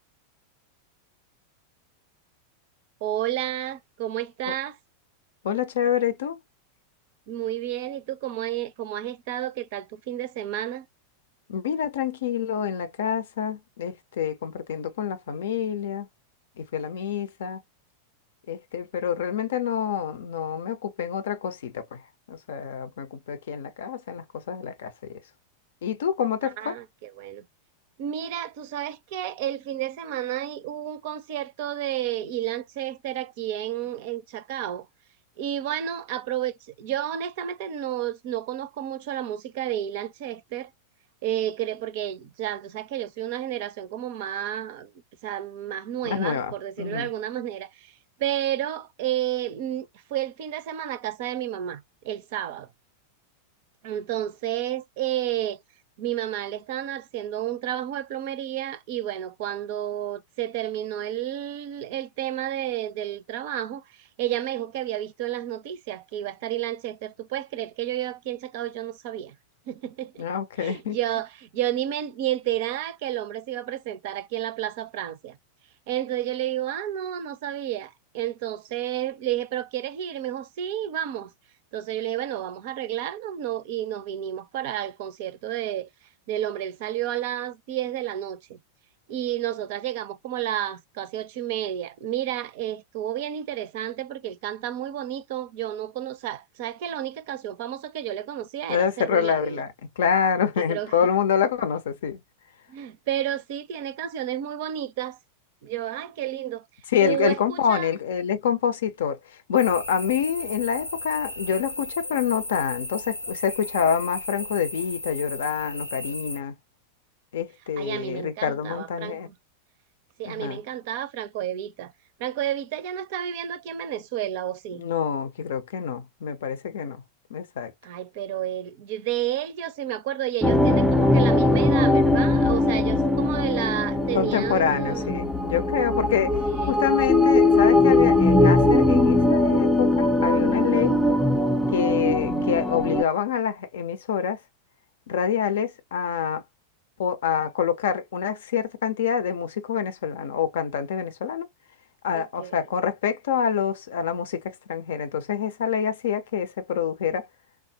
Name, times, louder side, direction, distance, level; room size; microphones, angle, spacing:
voice 1, 3.0-4.8 7.3-10.9 26.4-27.4 28.0-34.9 35.4-40.7 41.2-44.9 45.2-47.9 48.2-52.7 53.8-55.6 56.0-69.3 69.7-70.3 70.6-75.4 75.9-81.3 81.7-85.9 86.3-88.6 89.1-99.6 100.7-100.9 102.7-105.2 105.6-106.6 107.0-107.9 117.8-119.3 120.2-121.9 122.2-124.8 127.8-135.2 136.3-136.8 152.1-152.6, right 12 dB, 50° right, 0.5 m, -31 dB
voice 2, 5.4-6.4 11.5-16.1 16.6-17.6 18.5-22.0 22.3-25.2 25.8-26.8 46.0-47.1 70.2-71.0 98.7-99.7 100.0-102.2 106.9-109.2 109.5-116.5 117.3-119.3 120.2-120.6 124.8-127.0 127.3-127.7 134.1-136.4 136.7-141.0 141.7-144.4 145.1-146.4 147.0-151.5 152.0-157.3, left 8 dB, 60° left, 0.6 m, -26 dB
sound 1, 109.5-116.4, left 1 dB, 85° left, 0.9 m, -36 dB
sound 2, 130.4-143.0, left 2 dB, ahead, 0.5 m, -20 dB
3.5 x 2.1 x 2.8 m
figure-of-eight pair, 90°, 0 cm